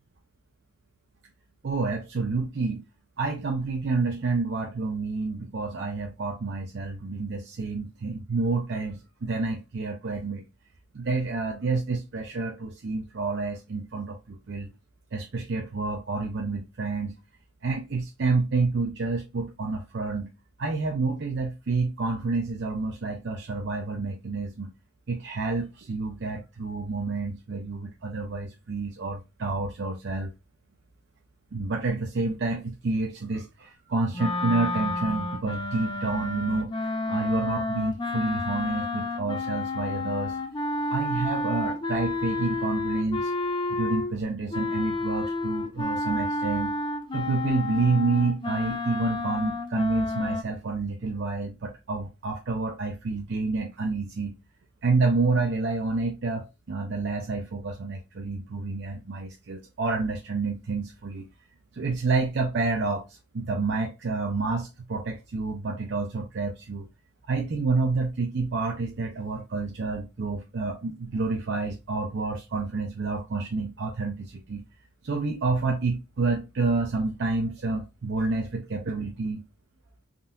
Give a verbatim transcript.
Oh, absolutely. I completely understand what you mean because I have caught myself doing the same thing more times than I care to admit. That uh, there's this pressure to seem flawless in front of people, especially at work or even with friends, and it's tempting to just put on a front. I have noticed that fake confidence is almost like a survival mechanism. It helps you get through moments where you would otherwise freeze or doubt yourself, but at the same time it creates this constant inner tension because deep down you know uh, you are not being fully honest with ourselves by others. I have uh, tried faking confidence during presentation and it works to uh, some extent, so people believe me. I even con- convince myself for a little while, but av- afterward I feel drained and uneasy, and the more I rely on it, uh, uh, the less I focus on actually improving uh, my skills or understanding things fully. So it's like a paradox. The mask, uh, mask protects you, but it also traps you. I think one of the tricky part is that our culture glo- uh, glorifies outwards confidence without questioning authenticity. So we often equate uh, sometimes uh, boldness with capability,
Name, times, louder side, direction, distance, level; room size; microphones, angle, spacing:
voice 1, 1.6-2.8 3.2-10.4 10.9-14.7 15.1-17.1 17.6-20.3 20.6-24.7 25.1-30.3 31.5-40.4 40.8-43.3 43.7-46.7 47.1-54.3 54.8-61.3 61.7-66.9 67.3-74.6 75.0-79.4, right 3 dB, 55° right, 0.5 m, -29 dB
sound 1, 34.1-44.2 44.5-50.4, left 2 dB, 20° left, 0.4 m, -30 dB
3.6 x 2.6 x 2.3 m
head